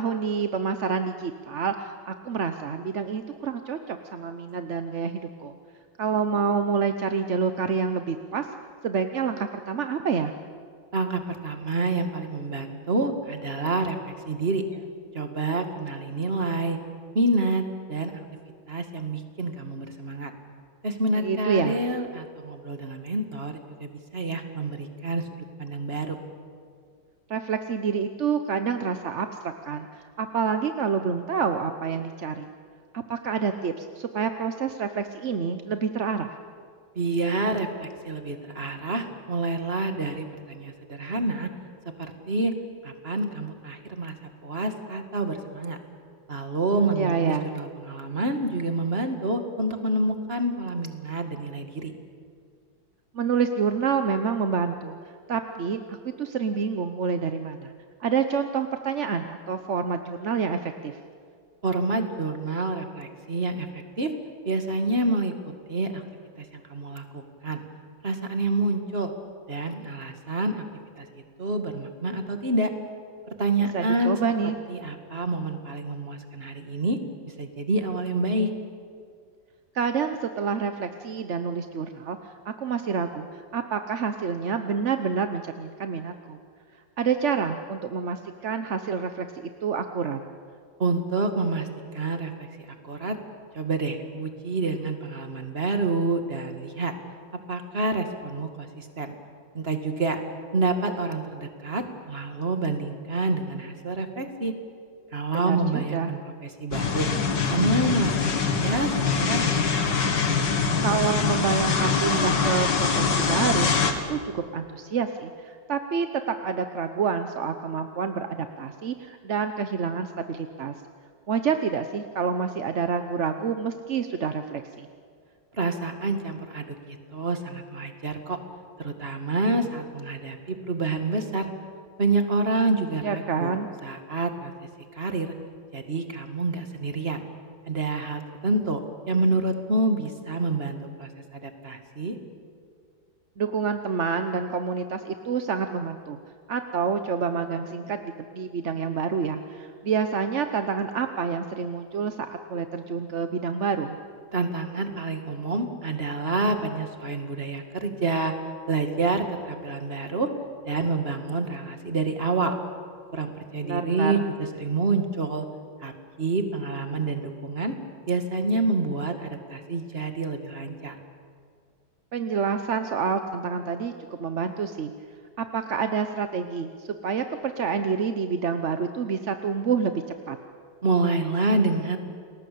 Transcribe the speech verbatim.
Tahun di pemasaran digital, aku merasa bidang ini tuh kurang cocok sama minat dan gaya hidupku. Kalau mau mulai cari jalur karir yang lebih pas, sebaiknya langkah pertama apa ya? Langkah pertama yang paling membantu adalah refleksi diri. Coba kenali nilai, minat, dan aktivitas yang bikin kamu bersemangat. Tes minat Gitu ya. karir atau ngobrol dengan mentor juga bisa ya memberikan sudut pandang baru. Refleksi diri itu kadang terasa abstrak kan, apalagi kalau belum tahu apa yang dicari. Apakah ada tips supaya proses refleksi ini lebih terarah? Biar refleksi lebih terarah, mulailah dari pertanyaan sederhana seperti kapan kamu terakhir merasa puas atau bersemangat. Lalu Hmm, ya menulis ya. jurnal pengalaman juga membantu untuk menemukan pola minat dan nilai diri. Menulis jurnal memang membantu, tapi aku itu sering bingung mulai dari mana. Ada contoh pertanyaan atau format jurnal yang efektif? Format jurnal refleksi yang efektif biasanya meliputi aktivitas yang kamu lakukan, perasaan yang muncul, dan alasan aktivitas itu bermakna atau tidak. Bisa Pertanyaan dicoba nih. seperti apa momen paling memuaskan hari ini bisa jadi awal yang baik. Kadang setelah refleksi dan nulis jurnal, aku masih ragu apakah hasilnya benar-benar mencerminkan minatku. Ada cara untuk memastikan hasil refleksi itu akurat. Untuk memastikan refleksi akurat, coba deh uji dengan pengalaman baru dan lihat apakah responmu konsisten. Minta juga pendapat orang terdekat, lalu bandingkan dengan hasil refleksi. Kalau Benar juga. membayangkan profesi baru, kamu merasa cemas, Kalau membayangkan pindah ke profesi baru, aku cukup antusias sih. Tapi tetap ada keraguan soal kemampuan beradaptasi dan kehilangan stabilitas. Wajar tidak sih kalau masih ada ragu-ragu meski sudah refleksi? perasaan campur aduk itu sangat wajar kok, terutama saat menghadapi perubahan besar. Banyak orang juga Ya ragu kan? saat transisi karir, jadi kamu nggak sendirian. Ada hal tertentu yang menurutmu bisa membantu proses adaptasi? Dukungan teman dan komunitas itu sangat membantu. Atau coba magang singkat di, di bidang yang baru ya. Biasanya tantangan apa yang sering muncul saat mulai terjun ke bidang baru? Tantangan paling umum adalah penyesuaian budaya kerja, belajar keterampilan baru, dan membangun relasi dari awal. Kurang percaya diri Benar-benar. juga sering muncul, tapi pengalaman dan dukungan biasanya membuat adaptasi jadi lebih lancar. Penjelasan soal tantangan tadi cukup membantu sih. Apakah ada strategi supaya kepercayaan diri di bidang baru itu bisa tumbuh lebih cepat? Mulailah dengan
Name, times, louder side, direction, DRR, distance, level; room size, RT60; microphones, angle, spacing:
voice 1, 0.0-5.6 6.0-8.5 8.8-10.3 21.2-21.8 27.3-32.5 32.9-36.4 46.7-47.5 53.1-57.7 58.0-61.0 73.7-74.6 79.7-82.2 82.4-86.4 87.0-89.3 89.6-90.2 105.3-106.1 110.8-113.7 114.1-120.8 121.3-124.9 133.0-133.7 143.4-146.2 146.5-154.0 163.6-164.3 172.1-174.9 175.4-179.9 180.3-180.4, right 6 dB, 50° right, 8 dB, 1.0 m, -28 dB
voice 2, 10.9-14.8 15.1-16.8 17.1-18.2 18.7-20.3 20.8-25.3 25.6-26.2 37.0-41.5 42.0-42.5 42.8-44.2 44.4-45.8 46.3-51.9 61.6-64.1 64.5-65.3 65.7-66.0 66.4-67.6 68.0-69.1 69.5-70.6 71.0-71.1 71.4-72.7 73.4-74.2 74.7-77.0 77.4-78.5 90.8-92.5 92.8-93.2 93.5-96.9 97.5-99.1 99.5-100.2 100.5-104.5 105.1-107.1 107.5-109.6 125.6-128.4 128.8-131.5 132.0-133.5 133.8-134.5 134.9-135.3 135.7-137.2 137.7-138.8 139.1-142.2 154.3-158.3 158.7-160.3 160.7-162.5 163.1-164.2 164.6-165.5 165.8-165.9 166.2-167.7 168.1-171.0 180.8-182.0, right 3 dB, 30° right, 6 dB, 2.2 m, -27 dB
sound 1, 106.7-113.9, left 5 dB, 65° left, 2.4 m, -24 dB
30.0 x 20.5 x 8.5 m, 2.2 s
omnidirectional pair, 2.1 m